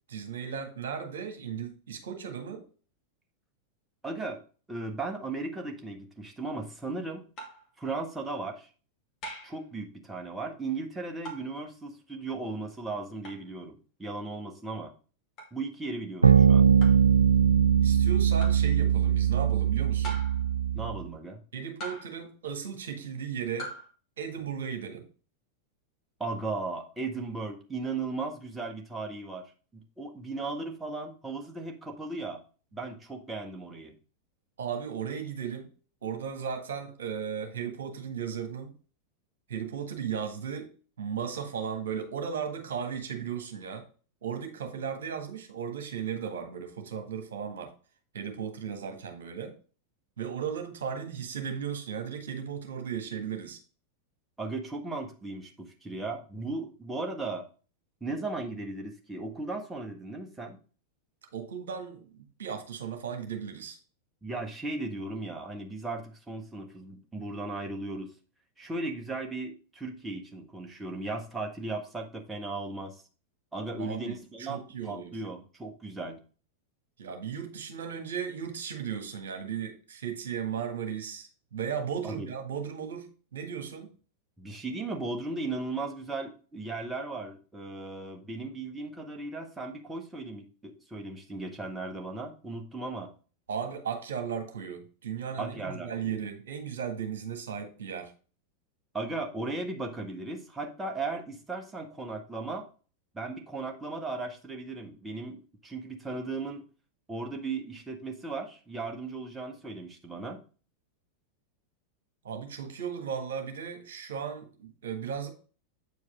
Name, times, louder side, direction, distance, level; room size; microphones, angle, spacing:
voice 1, 0.1-2.6 17.8-20.2 21.5-23.7 24.2-25.1 34.6-35.7 36.0-38.7 39.5-43.8 44.2-47.7 48.1-49.6 50.2-53.6 61.3-63.8 73.7-75.2 77.0-83.9 93.5-98.1 112.2-115.3, right 7 dB, 60° right, 1.6 m, -36 dB
voice 2, 4.0-4.4 4.7-7.2 7.8-8.7 9.4-14.9 15.5-16.6 20.7-21.4 26.2-29.4 29.7-32.4 32.7-33.9 54.4-57.4 58.0-60.6 64.2-68.1 68.6-73.0 73.5-76.2 82.0-82.3 84.4-93.1 95.4-96.2 98.9-102.7 103.1-106.6 107.1-110.4, right 3 dB, 10° right, 1.4 m, -36 dB
sound 1, 7.4-7.7 9.2-9.6 11.2-11.5 13.2-13.4 15.4-15.5 16.8-17.1 18.4-18.7 20.0-20.5 21.8-22.2 23.6-23.9, right 2 dB, 35° left, 2.3 m, -41 dB
sound 2, 16.2-21.0, right 8 dB, 80° right, 0.5 m, -21 dB
8.4 x 4.8 x 3.6 m
figure-of-eight pair, 90°, 0 cm